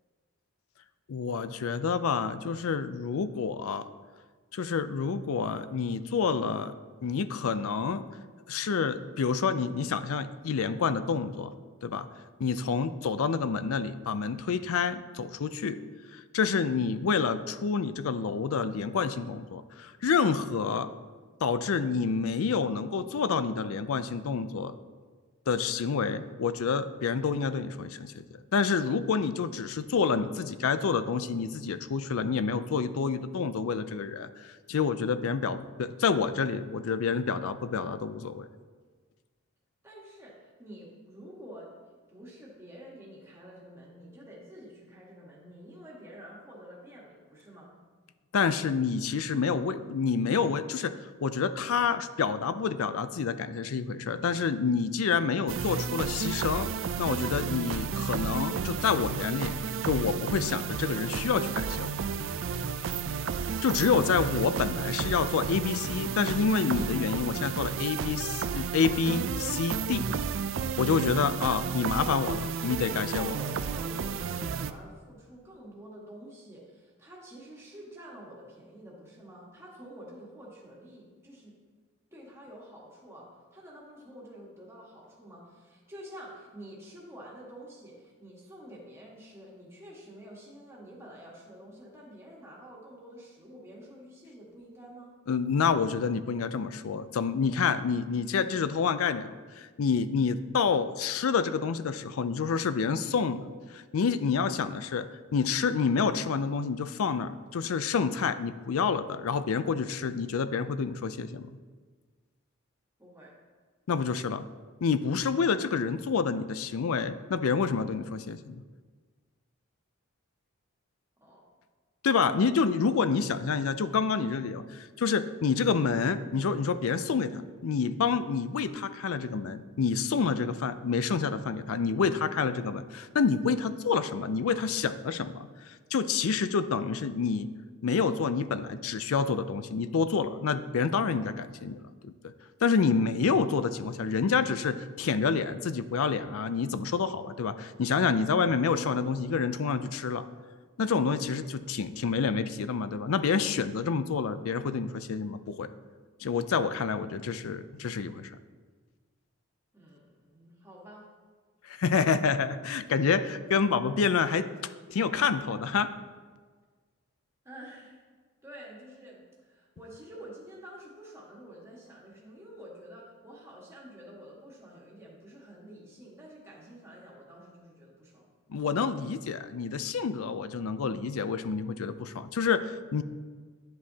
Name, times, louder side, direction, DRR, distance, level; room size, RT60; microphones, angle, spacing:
voice 1, 1.1-3.9 4.5-6.7 7.0-8.0 8.5-11.5 11.8-12.1 12.4-15.8 16.1-20.9 21.4-24.8 25.5-28.2 28.5-38.5 48.3-56.7 57.0-59.6 59.8-62.0 63.6-70.1 70.8-73.3 95.3-99.3 99.6-105.1 105.3-111.5 113.9-114.4 114.8-118.6 122.0-137.5 137.8-142.1 142.6-150.2 150.8-155.7 156.2-158.3 161.6-164.5 164.9-165.9 178.5-183.0, left 5 dB, 85° left, 13 dB, 0.4 m, -28 dB
voice 2, 39.8-41.7 42.1-47.8 72.6-81.5 82.1-95.1 113.0-113.4 121.2-121.5 159.7-161.1 167.4-168.0 168.4-178.3, equal, 10° right, -4 dB, 1.5 m, -48 dB
sound 1, 55.5-74.7, right 6 dB, 65° right, 0.3 m, -32 dB
10.5 x 7.6 x 2.8 m, 1.5 s
head